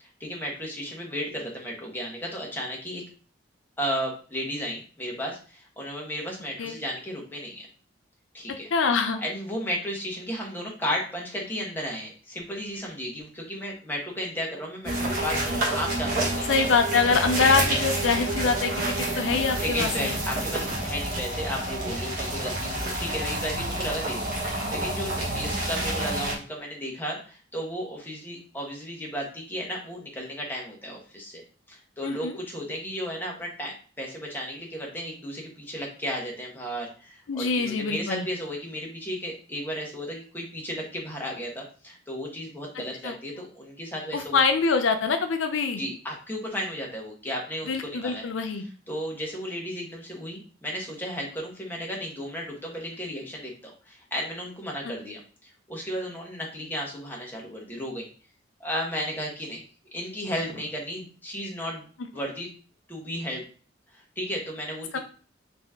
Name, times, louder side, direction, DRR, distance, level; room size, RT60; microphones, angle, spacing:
voice 1, 0.0-3.0 3.8-7.7 8.3-8.7 9.2-16.5 19.6-31.4 31.7-44.4 45.7-48.3 48.9-58.1 58.6-59.6 59.9-61.9 62.1-62.5 62.9-63.4 63.9-65.0, equal, 10° left, -2 dB, 1.3 m, -34 dB
voice 2, 8.7-9.2 16.5-20.1 32.0-32.4 37.3-38.3 43.0-43.1 44.1-45.8 47.7-48.6 54.9-55.0 64.9-65.0, left 4 dB, 85° left, 6 dB, 0.5 m, -24 dB
sound 1, 14.8-26.3, right 1 dB, 50° right, 1.5 m, -29 dB
4.1 x 3.0 x 3.6 m, 0.38 s
head